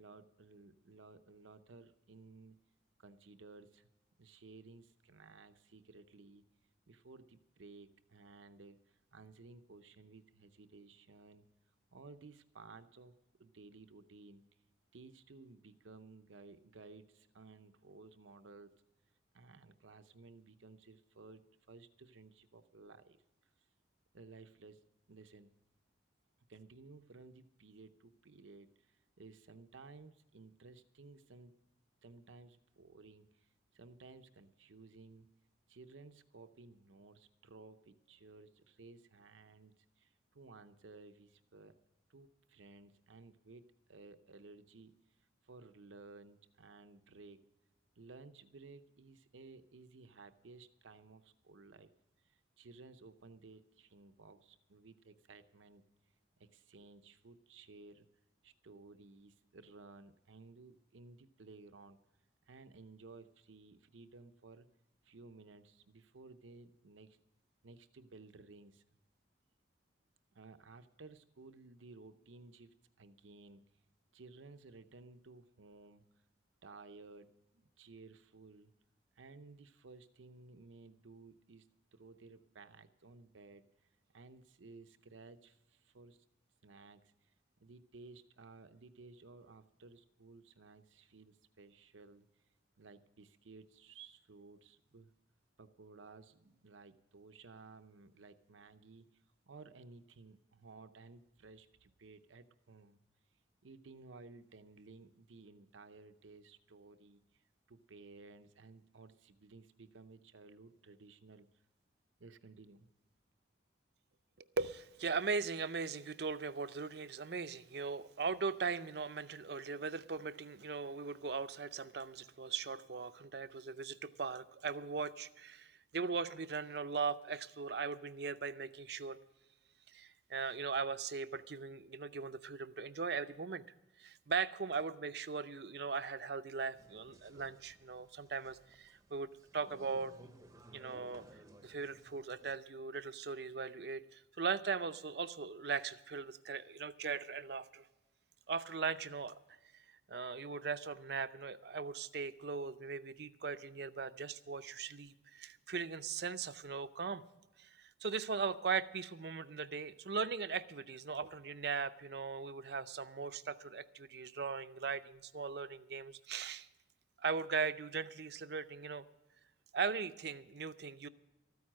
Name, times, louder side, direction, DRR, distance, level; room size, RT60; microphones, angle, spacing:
voice 1, 0.0-2.6 3.0-3.9 4.2-6.4 6.9-11.4 11.9-14.4 14.9-18.7 19.3-23.2 24.1-24.8 25.1-25.5 26.5-31.5 32.0-35.3 35.7-41.8 42.1-43.6 43.9-45.0 45.4-47.4 48.0-51.9 52.2-55.8 56.4-58.1 58.4-62.0 62.5-64.7 65.0-67.2 67.6-68.9 70.3-73.6 74.1-76.0 76.6-78.7 79.2-83.6 84.1-86.2 86.6-87.3 87.6-92.3 92.8-95.1 95.6-103.0 103.6-111.5 112.2-112.9, right 3 dB, 90° right, 11 dB, 0.7 m, -57 dB
voice 2, 114.6-129.2 129.9-133.6 134.0-140.1 140.7-141.2 141.6-147.9 148.5-149.3 150.1-157.2 157.6-166.7 167.2-169.0 169.7-171.1, right 5 dB, 60° right, 14 dB, 0.5 m, -39 dB
sound 1, 136.8-142.5, right 1 dB, 15° right, 0.6 m, -59 dB
13.5 x 9.5 x 7.5 m, 0.97 s
head